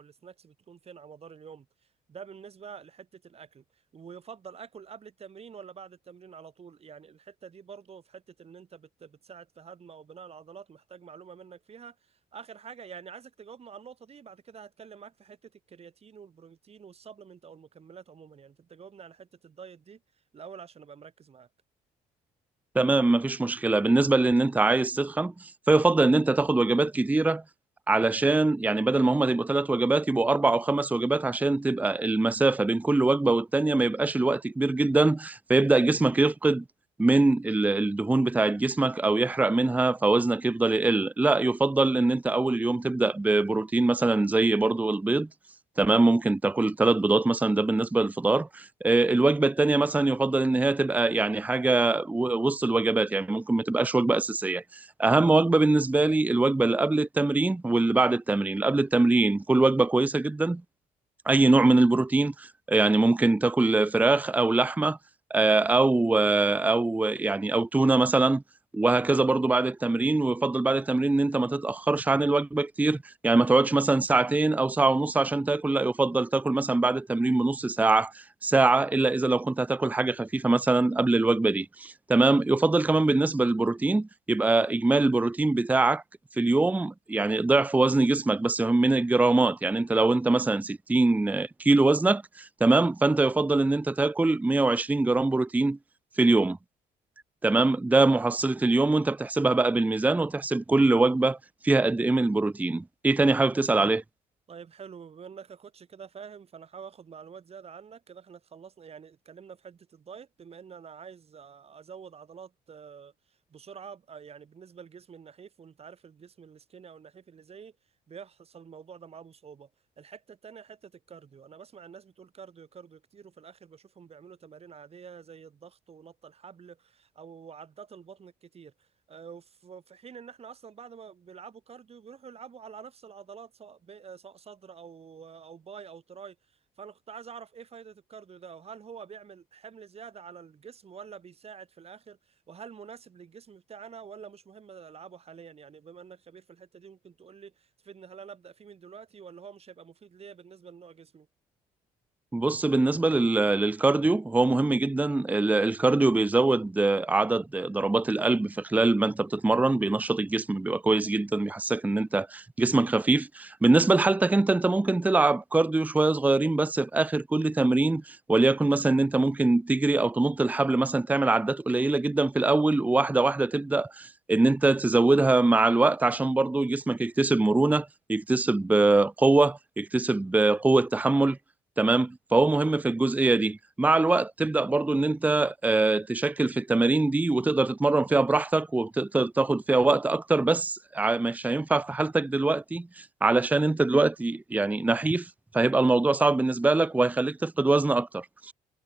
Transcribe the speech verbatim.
السناكس بتكون فين على مدار اليوم. ده بالنسبه لحته الاكل. ويفضل اكل قبل التمرين ولا بعد التمرين على طول؟ يعني الحته دي برضو في حته ان انت بت بتساعد في هدم او بناء العضلات، محتاج معلومه منك فيها. اخر حاجه يعني عايزك تجاوبنا على النقطه دي، بعد كده هتكلم معاك في حته الكرياتين والبروتين والسبلمنت او المكملات عموما. يعني انت تجاوبنا على حته الدايت دي الاول عشان ابقى مركز معاك. تمام، مفيش مشكله. بالنسبه لان انت عايز تتخن، فيفضل ان انت تاخد وجبات كتيره، علشان يعني بدل ما هم يبقوا ثلاث وجبات يبقوا اربع او خمس وجبات، عشان تبقى المسافه بين كل وجبه والثانيه ما يبقاش الوقت كبير جدا، فيبدا جسمك يفقد من الدهون بتاعه جسمك او يحرق منها، فوزنك يفضل يقل. لا، يفضل ان انت اول اليوم تبدا ببروتين مثلا زي برضو البيض. تمام، ممكن تاكل ثلاث بيضات مثلا، ده بالنسبه للفطار. الوجبه الثانيه مثلا يفضل ان هي تبقى يعني حاجه وسط الوجبات، يعني ممكن ما تبقاش وجبه اساسيه. اهم وجبه بالنسبه لي الوجبه اللي قبل التمرين واللي بعد التمرين. اللي قبل التمرين كل وجبه كويسه جدا، اي نوع من البروتين، يعني ممكن تاكل فراخ او لحمه او او يعني او تونه مثلا، وهكذا برضو بعد التمرين. ويفضل بعد التمرين ان انت ما تتاخرش عن الوجبه كتير، يعني ما تقعدش مثلا ساعتين او ساعه ونص عشان تاكل، لا يفضل تاكل مثلا بعد التمرين بنص ساعه ساعه، الا اذا لو كنت هتاكل حاجه خفيفه مثلا قبل الوجبه دي. تمام. يفضل كمان بالنسبه للبروتين يبقى اجمالي البروتين بتاعك في اليوم يعني ضعف وزن جسمك بس من الجرامات. يعني انت لو انت مثلا ستين كيلو وزنك، تمام، فانت يفضل ان انت تاكل مية وعشرين جرام بروتين في اليوم. تمام، ده محصلة اليوم، وانت بتحسبها بقى بالميزان وتحسب كل وجبة فيها قد ايه من البروتين. ايه تاني حابب تسأل عليه؟ طيب حلو، بما انك يا كوتش كده فاهم، فانا حابب اخد معلومات زياده عنك كده. احنا خلصنا يعني اتكلمنا في حته الدايت، بما ان انا عايز ازود عضلات بسرعه يعني بالنسبه للجسم النحيف، وانت عارف الجسم السكيني او النحيف اللي زيي بيحصل الموضوع ده معاه بصعوبه. الحته الثانيه حته الكارديو، انا بسمع الناس بتقول كارديو كارديو كتير، وفي الاخر بشوفهم بيعملوا تمارين عاديه زي الضغط ونط الحبل او عدات البطن الكتير، في حين ان احنا اصلا بعد ما بيلعبوا كارديو بيروحوا يلعبوا على نفس العضلات سواء صدر او او باي او تراي. فانا كنت عايز اعرف ايه فايده الكارديو ده، وهل هو بيعمل حمل زياده على الجسم ولا بيساعد في الاخر، وهل مناسب للجسم بتاعنا ولا مش مهم العبه حاليا؟ يعني بما انك خبير في الحته دي ممكن تقول لي تفيدني، هل انا ابدا فيه من دلوقتي ولا هو مش هيبقى مفيد ليا بالنسبه لنوع جسمي؟ بص، بالنسبة للكارديو هو مهم جدا. الكارديو بيزود عدد ضربات القلب في خلال ما انت بتتمرن، بينشط الجسم، بيبقى كويس جدا، بيحسسك ان انت جسمك خفيف. بالنسبة لحالتك انت انت ممكن تلعب كارديو شوية صغيرين بس في اخر كل تمرين، وليكن مثلا ان انت ممكن تجري او تنط الحبل مثلا، تعمل عدات قليلة جدا في الاول، وواحدة واحدة تبدأ ان انت تزودها مع الوقت، عشان برضو جسمك يكتسب مرونة، يكتسب قوة، يكتسب قوة تحمل. تمام، فهو مهم في الجزئيه دي. مع الوقت تبدا برضو ان انت تشكل في التمارين دي وتقدر تتمرن فيها براحتك وتقدر تاخد فيها وقت اكتر، بس مش هينفع في حالتك دلوقتي علشان انت دلوقتي يعني نحيف، فهيبقى الموضوع صعب بالنسبه لك وهيخليك تفقد وزن اكتر.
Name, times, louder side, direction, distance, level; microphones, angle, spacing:
voice 1, 0.0-1.7 2.1-20.0 20.3-21.5 104.5-117.7 118.1-119.7 120.0-151.3, right 7 dB, 35° right, 2.8 m, -47 dB
voice 2, 22.7-27.4 27.9-36.6 37.0-45.3 45.8-60.6 61.3-65.0 65.3-68.4 68.7-86.0 86.4-95.8 96.2-96.6 97.4-101.4 101.6-104.0 152.3-181.4 181.8-198.5, right 2 dB, 10° right, 0.6 m, -23 dB
cardioid pair, 110°, 17 cm